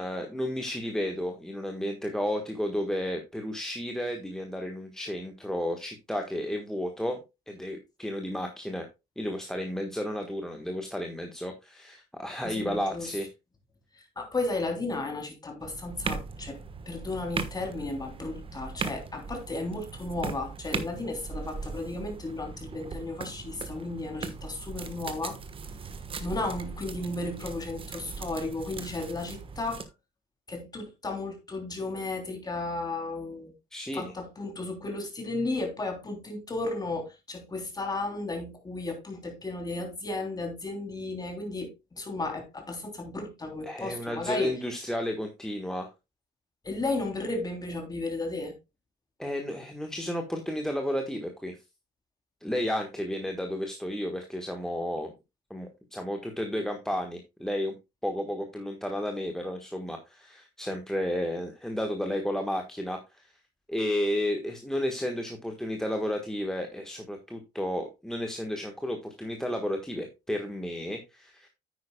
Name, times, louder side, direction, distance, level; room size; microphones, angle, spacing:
voice 1, 0.0-7.2 7.5-8.9 9.2-13.3 33.7-34.1 43.6-45.9 49.2-51.5 52.4-55.1 55.5-57.7 58.0-63.3 63.7-71.5, equal, 5° left, 1.3 m, -32 dB
voice 2, 12.4-13.1 13.9-16.6 16.9-25.4 26.2-29.8 30.5-33.5 33.9-44.6 46.6-48.5, left 2 dB, 25° left, 3.2 m, -34 dB
sound 1, 15.6-29.8, right 5 dB, 30° right, 1.3 m, -39 dB
9.6 x 9.2 x 2.2 m
cardioid pair, 110°, 17 cm